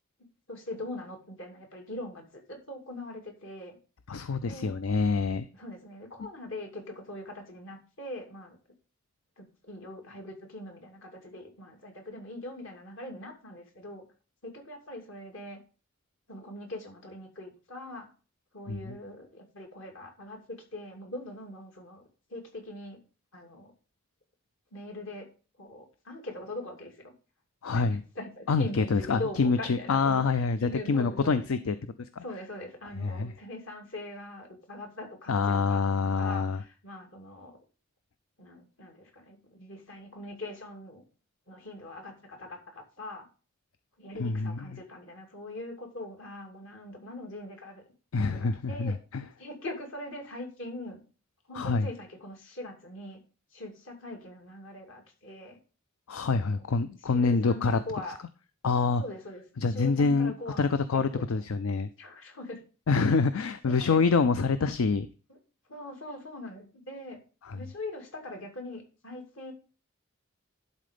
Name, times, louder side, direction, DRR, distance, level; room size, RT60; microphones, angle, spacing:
voice 1, 0.5-3.8 4.4-4.7 5.5-8.6 9.4-14.0 14.4-15.6 16.3-18.1 18.5-22.0 22.3-23.0 23.3-23.7 24.7-25.3 25.6-27.1 27.7-31.4 32.2-35.9 36.2-37.6 38.4-41.0 41.5-43.3 44.0-47.8 48.1-49.0 49.4-51.0 51.5-53.2 53.5-55.6 56.3-56.7 57.1-58.2 59.0-61.4 62.0-62.6 63.1-63.2 63.7-64.0 65.3-65.4 65.7-67.2 67.5-69.5, left 1 dB, 70° left, 2 dB, 2.6 m, -42 dB
voice 2, 4.1-5.5 18.7-19.0 27.6-28.0 28.5-32.2 33.0-33.3 35.3-36.6 44.2-44.6 48.1-49.2 51.5-51.9 56.1-57.8 58.6-59.0 59.6-61.9 62.9-65.1 67.5-67.6, left 4 dB, 85° left, 12 dB, 0.5 m, -26 dB
11.5 x 4.2 x 5.1 m, 0.36 s
head